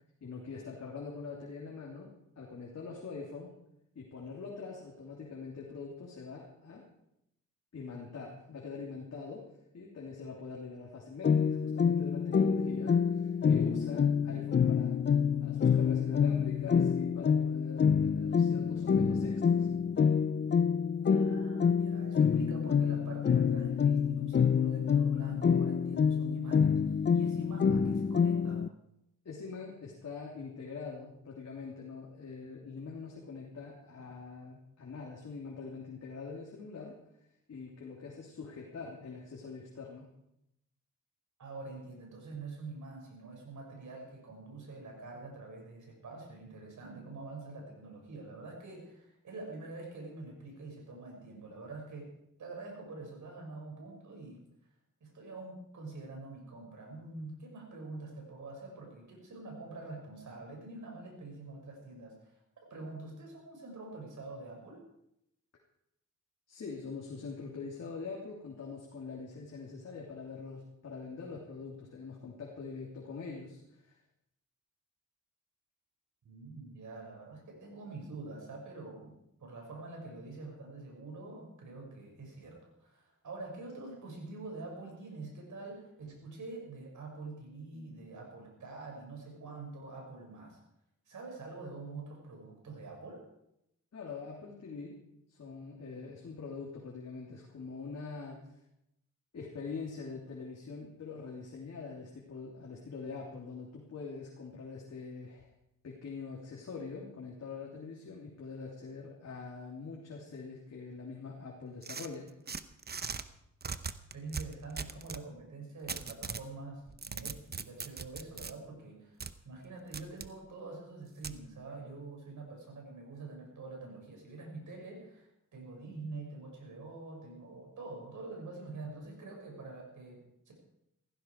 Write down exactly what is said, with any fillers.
y no quiere estar cargando con la batería en la mano, al conectarlo a su iPhone y ponerlo atrás, automáticamente el producto se va a imantar, va a quedar imantado y también se va a poder liberar fácilmente. Justamente la tecnología que usa iPhone para, para sus cargas inalámbricas y para poder tener ciertos objetos extras. Ah, ya, eso explica por qué la parte de atrás del joystick un círculo de color blanco, ahora entiendo, son imanes. ¿Y ese imán a qué se conecta? Ese imán está integrado prácticamente, ¿no? Eh, el imán no se conecta a, a nada, es un imán prácticamente integrado en el celular y que lo que hace es sujetar el accesorio externo. Ahora entiendo, entonces no es un imán, sino es un material que conduce la carga a través de ese espacio. Interesante cómo avanza la tecnología. La verdad es que es la primera vez que alguien me lo explica y se toma el tiempo. La verdad es que te agradezco por eso, te has ganado un punto y estoy aún considerando mi compra. Mm, ¿qué más preguntas te puedo hacer? Porque quiero hacer una compra responsable. He tenido una mala experiencia con otras tiendas. Una pregunta, ¿ustedes son un centro autorizado de Apple? Sí, somos un centro autorizado de Apple, contamos con la licencia necesaria para verlos, para vender los productos, tenemos contacto directo con ellos. Mm, ya, la verdad es que tengo mis dudas, ¿ah? Pero por la forma en la que lo dices bastante seguro, creo que es cierto. Ahora, ¿qué otro dispositivo de Apple tienes? ¿Qué tal? Escuché de Apple T V, de Apple Car y no sé cuánto Apple más. ¿Sabes algo de algún otros productos de Apple? Claro, Apple T V son, eh, es un producto prácticamente, es como una experiencia de televisión, pero rediseñada al, estilo, al estilo de Apple, donde tú puedes comprar este pequeño accesorio conectado a la televisión y poder acceder a muchas series que la misma Apple desarrolla. Pero interesante, es como la competencia de plataformas Netflix, H B O, eso, ¿verdad? Porque imagínate, yo tengo todos esos streamings, ¿sabes? Yo soy una persona que me gusta tener toda la tecnología. Si vieras mi tele, tengo Disney, tengo H B O, tengo todo, todo lo que te puedas imaginar. Entonces creo que para que se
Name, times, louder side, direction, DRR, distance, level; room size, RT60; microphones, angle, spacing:
voice 1, 0.2-3.5 3.9-6.8 7.7-9.5 9.7-15.0 15.4-19.7 29.2-37.0 37.5-40.1 66.5-74.0 93.9-95.0 95.3-98.4 99.3-105.5 105.8-112.3, left 4 dB, 55° left, -3 dB, 3.2 m, -44 dB
sound 1, 11.2-28.7, left 6 dB, 35° left, 0.6 m, -27 dB
voice 2, 21.1-26.8 27.1-28.6 41.4-52.1 52.4-54.4 55.0-64.8 76.2-90.6 91.1-93.2 114.1-116.8 117.1-119.2 119.4-130.5, right 3 dB, 70° right, 0 dB, 6.1 m, -46 dB
sound 2, 111.8-113.2 113.6-115.2 115.9-116.5 116.9-118.5 119.2-119.3 119.9-120.3 121.2-121.4, right 5 dB, 30° right, 0.8 m, -40 dB
16.5 x 15.5 x 4.8 m, 0.81 s
cardioid pair, 95°, 31 cm